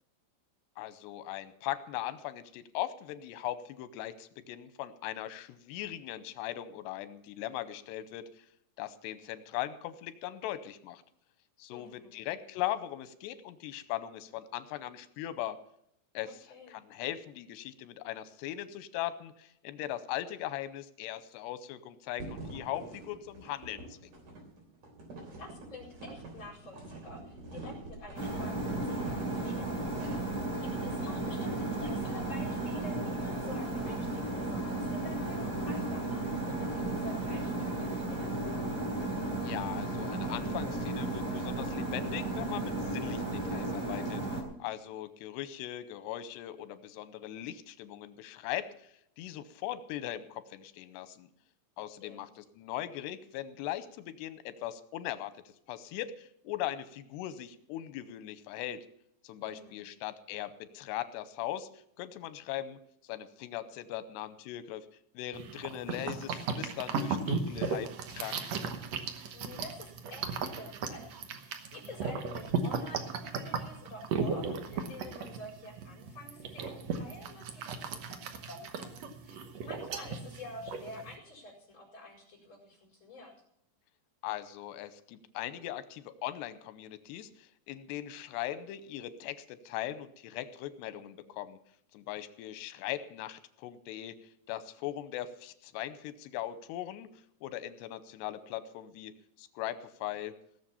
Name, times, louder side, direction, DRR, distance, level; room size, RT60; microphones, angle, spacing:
voice 1, 0.8-8.3 8.8-11.0 11.6-15.6 16.1-24.2 39.4-44.2 44.6-48.6 49.2-51.3 51.8-55.3 55.7-58.8 59.2-61.7 62.0-62.8 63.1-64.8 65.1-68.5 84.2-91.6 91.9-94.1 94.5-97.1 97.4-99.1 99.4-100.3, left 13 dB, 90° left, 13 dB, 2.9 m, -39 dB
voice 2, 11.7-12.2 16.2-16.8 25.4-38.4 52.0-52.3 59.4-59.9 69.3-78.0 78.4-83.3, left 1 dB, 30° left, -2 dB, 5.0 m, -49 dB
sound 1, 22.2-31.1, right 2 dB, 50° right, 4.9 m, -45 dB
sound 2, 28.2-44.4, right 2 dB, 25° right, 3.8 m, -34 dB
sound 3, 65.3-81.1, right 5 dB, 80° right, 1.5 m, -36 dB
17.5 x 7.4 x 7.0 m, 0.72 s
omnidirectional pair, 4.9 m